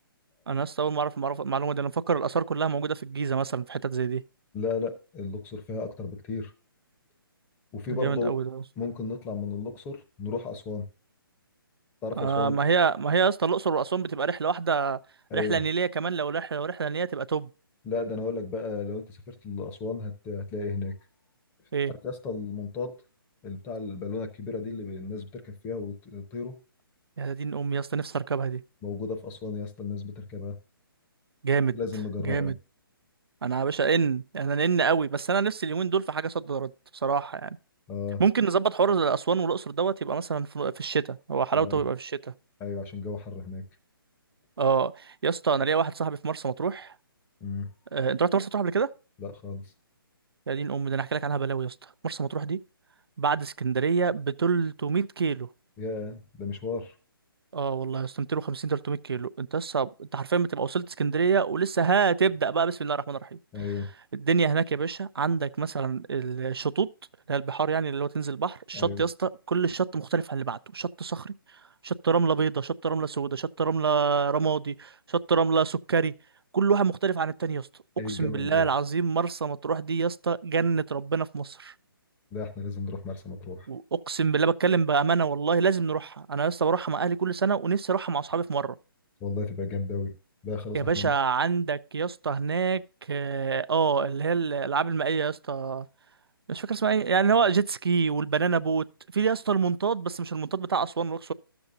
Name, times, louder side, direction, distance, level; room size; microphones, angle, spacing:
voice 1, 0.5-4.2 7.9-8.6 12.2-15.0 15.3-17.5 21.7-21.9 27.2-28.6 31.4-31.8 32.2-32.5 33.4-36.7 37.0-37.6 38.2-42.3 44.6-46.9 47.9-48.9 50.5-51.7 52.0-52.6 53.2-55.5 57.5-63.4 64.1-66.9 67.3-71.3 71.8-76.1 76.5-77.7 78.1-81.7 83.7-88.8 90.7-92.8 93.1-95.9 96.5-98.9 99.1-101.3, right 5 dB, 85° right, 0.4 m, -26 dB
voice 2, 4.5-6.5 7.7-8.4 8.8-10.9 12.0-12.6 15.3-15.6 17.8-20.9 22.0-22.9 23.4-26.5 28.8-30.6 31.7-32.6 37.9-38.2 41.5-41.8 42.6-43.6 47.4-47.7 49.2-49.7 55.8-56.9 63.5-63.9 68.7-69.0 78.0-78.7 82.3-83.7 89.2-90.1 90.4-91.1, left 4 dB, 15° left, 0.8 m, -34 dB
12.0 x 7.0 x 2.6 m
hypercardioid pair, 145°, 12 cm